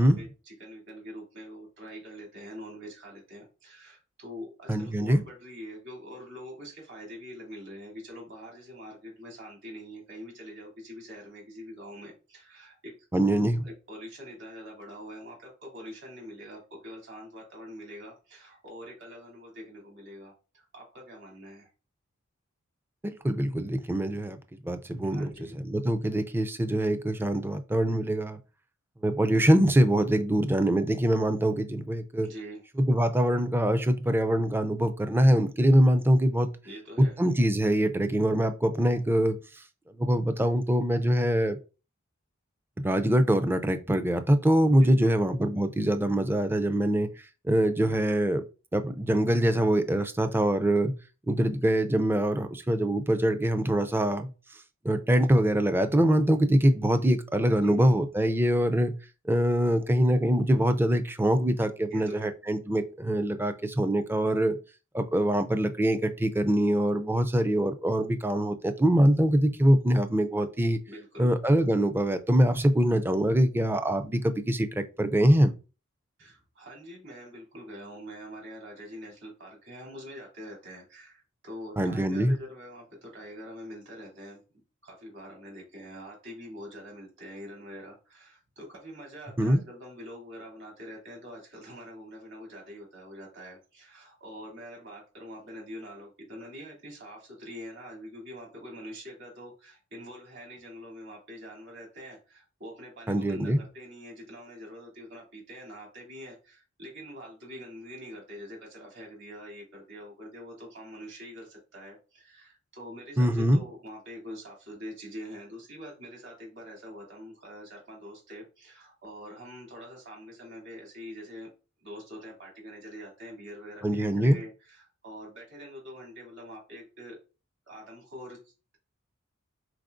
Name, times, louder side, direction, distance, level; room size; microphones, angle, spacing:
voice 1, 0.0-13.2 13.6-21.7 25.0-25.6 32.2-32.6 36.6-37.2 44.7-45.2 57.4-57.8 61.9-62.3 70.9-71.3 76.2-84.4 84.8-121.5 121.8-127.2 127.7-128.8, equal, 60° right, 2.6 m, -45 dB
voice 2, 4.7-5.2 13.1-13.6 23.0-24.4 24.6-28.4 29.0-32.3 32.8-36.5 37.0-39.4 40.0-41.6 42.8-47.1 47.4-48.4 48.7-50.9 51.3-54.3 54.8-58.9 59.2-64.6 64.9-70.8 71.2-75.5 81.8-82.3 89.4-89.6 103.1-103.6 113.2-113.6 123.8-124.4, right 1 dB, 10° right, 0.4 m, -24 dB
4.7 x 4.1 x 2.5 m
head